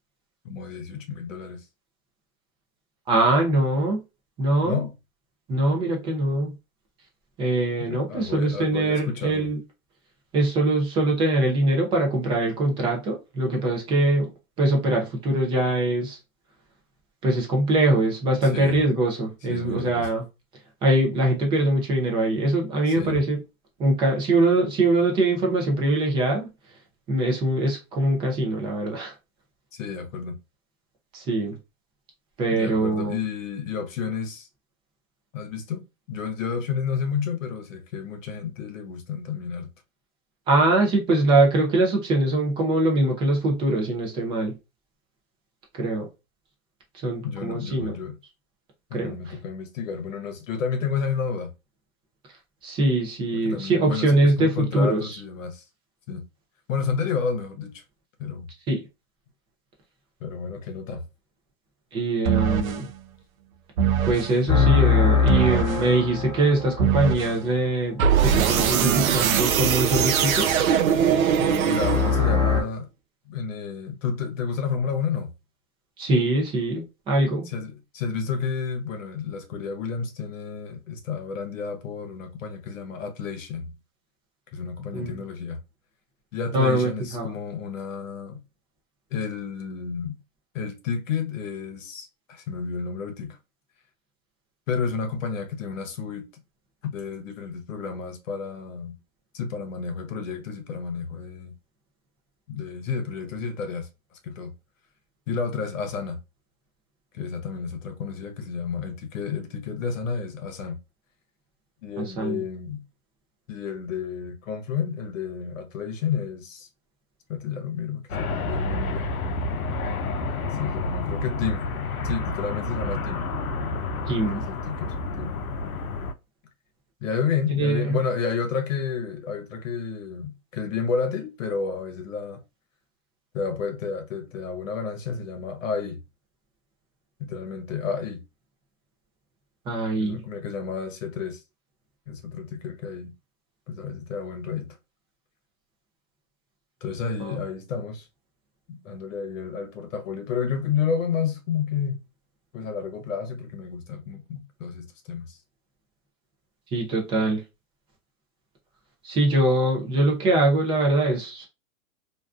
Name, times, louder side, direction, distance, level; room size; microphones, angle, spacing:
voice 1, 0.4-1.6 4.6-4.9 7.8-9.4 18.4-18.8 19.5-20.1 22.9-23.2 29.7-30.4 32.5-34.5 35.3-39.7 47.2-48.2 48.9-51.5 53.3-55.6 56.1-56.2 56.7-57.8 58.2-58.5 60.2-61.0 71.4-72.9 73.3-75.3 77.4-83.8 84.5-85.6 86.3-88.4 89.1-90.1 90.5-93.4 94.7-96.3 96.9-98.9 99.3-101.5 102.5-103.9 104.2-104.5 105.3-106.2 107.1-110.8 111.8-112.8 113.5-116.7 117.3-119.1 120.6-121.7 122.0-123.2 124.2-125.3 127.0-132.4 133.3-136.0 137.2-138.2 140.0-141.4 142.1-143.1 143.7-144.8 146.8-148.1 148.7-152.0 152.5-155.4, left 6 dB, 65° left, 0.9 m, -31 dB
voice 2, 3.1-4.0 4.4-4.8 5.5-6.5 7.4-9.6 10.3-14.3 14.6-16.2 17.2-20.2 20.8-23.4 23.8-26.5 27.1-29.1 31.1-31.5 32.4-33.2 40.5-44.6 45.8-46.1 47.0-47.9 48.9-49.1 52.6-55.2 58.7-58.8 61.9-62.9 64.0-70.7 76.0-77.5 84.9-85.2 86.5-87.3 112.0-112.4 124.1-124.4 127.6-128.0 139.7-140.2 147.2-147.3 156.7-157.4 159.0-161.4, right 2 dB, 15° right, 0.4 m, -23 dB
sound 1, 62.2-62.8 63.8-64.3 65.3-65.8 66.8-67.3 68.0-72.4, right 8 dB, 75° right, 0.5 m, -21 dB
sound 2, 64.5-67.5 71.8-72.6, left 5 dB, 15° left, 1.0 m, -22 dB
sound 3, 118.1-126.1, left 3 dB, 85° left, 0.6 m, -29 dB
2.5 x 2.2 x 2.3 m
hypercardioid pair, 120°, 42 cm